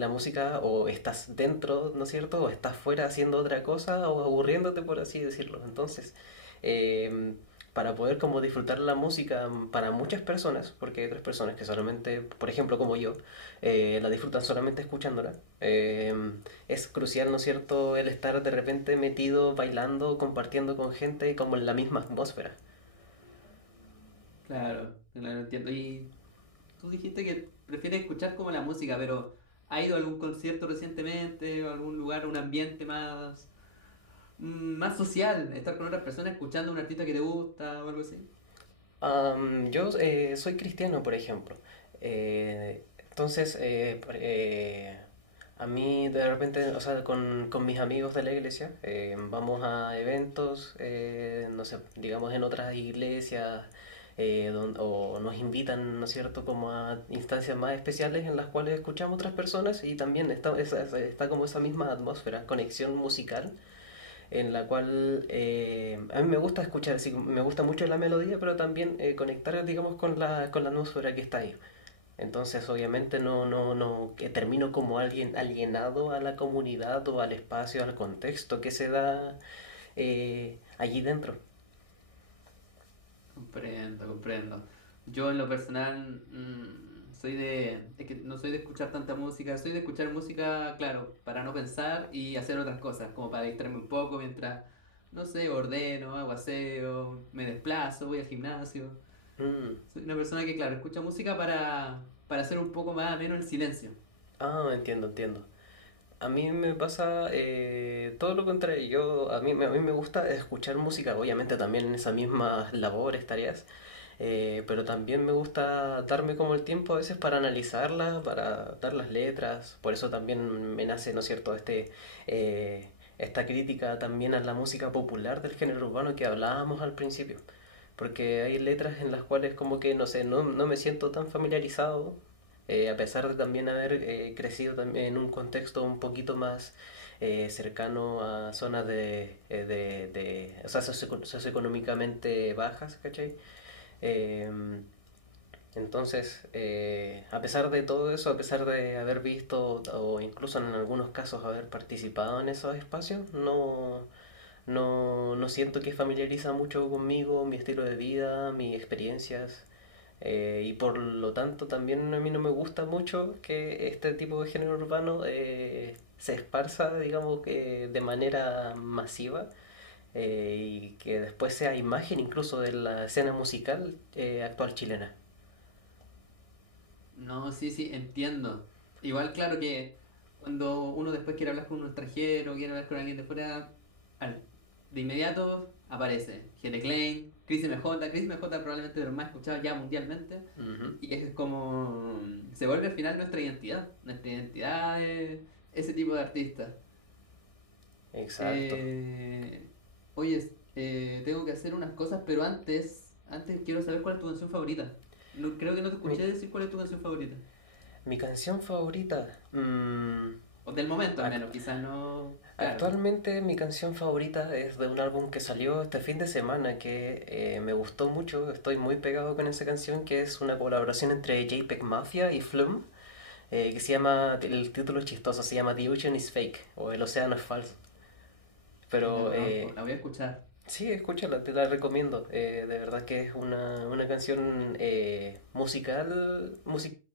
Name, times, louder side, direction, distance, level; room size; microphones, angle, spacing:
voice 1, 0.0-7.3 7.8-15.3 15.6-22.6 23.2-23.4 39.0-42.8 43.2-45.1 45.6-71.7 72.2-80.5 80.8-81.4 99.4-99.8 104.4-105.4 106.2-122.9 123.2-127.4 127.7-132.1 132.7-144.8 145.8-159.6 160.2-165.9 166.2-175.1 190.6-190.9 198.1-198.8 206.1-206.2 208.1-210.3 211.2-211.3 211.7-211.8 212.4-227.8 228.9-229.7 230.7-236.9, left 3 dB, 25° left, 1.6 m, -31 dB
voice 2, 24.5-26.0 26.8-27.4 27.7-29.3 29.7-33.4 34.2-38.3 83.4-94.6 95.1-98.9 100.0-102.0 102.3-103.9 177.2-178.6 179.0-179.9 180.4-183.6 184.2-184.4 184.9-185.6 185.9-187.2 187.5-190.4 191.0-195.4 195.7-196.7 198.4-199.7 200.2-200.5 200.8-202.9 203.3-204.9 205.3-207.4 210.7-212.9 229.0-229.5 229.8-230.4, left 1 dB, 55° left, 2.7 m, -34 dB
13.5 x 6.6 x 5.2 m
omnidirectional pair, 1.5 m